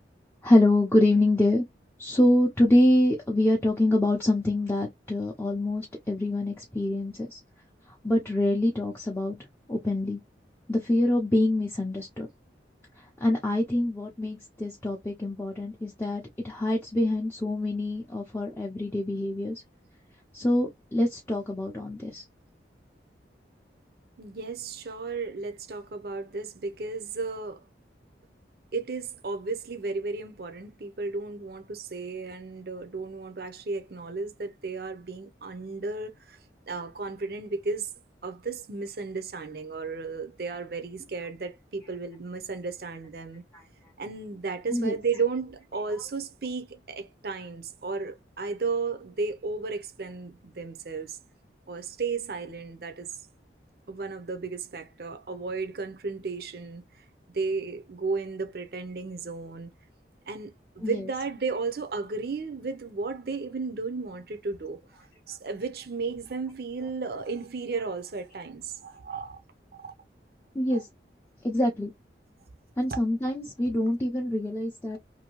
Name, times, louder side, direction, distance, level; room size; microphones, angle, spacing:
voice 1, 0.4-1.6 2.0-7.4 8.0-9.3 9.7-10.2 10.7-12.3 13.2-19.6 20.3-22.2 44.7-44.9 60.8-61.0 70.5-70.9 71.4-71.9 72.8-75.0, left 1 dB, 15° left, 0.5 m, -25 dB
voice 2, 24.2-27.6 28.7-36.4 36.7-37.9 38.2-43.4 44.0-51.2 51.7-53.1 53.9-56.8 57.3-59.7 60.3-64.8 65.3-69.4 69.8-69.9 70.7-70.8 72.9-73.0 74.9-75.0, right 4 dB, 55° right, 0.6 m, -34 dB
2.7 x 2.7 x 2.9 m
head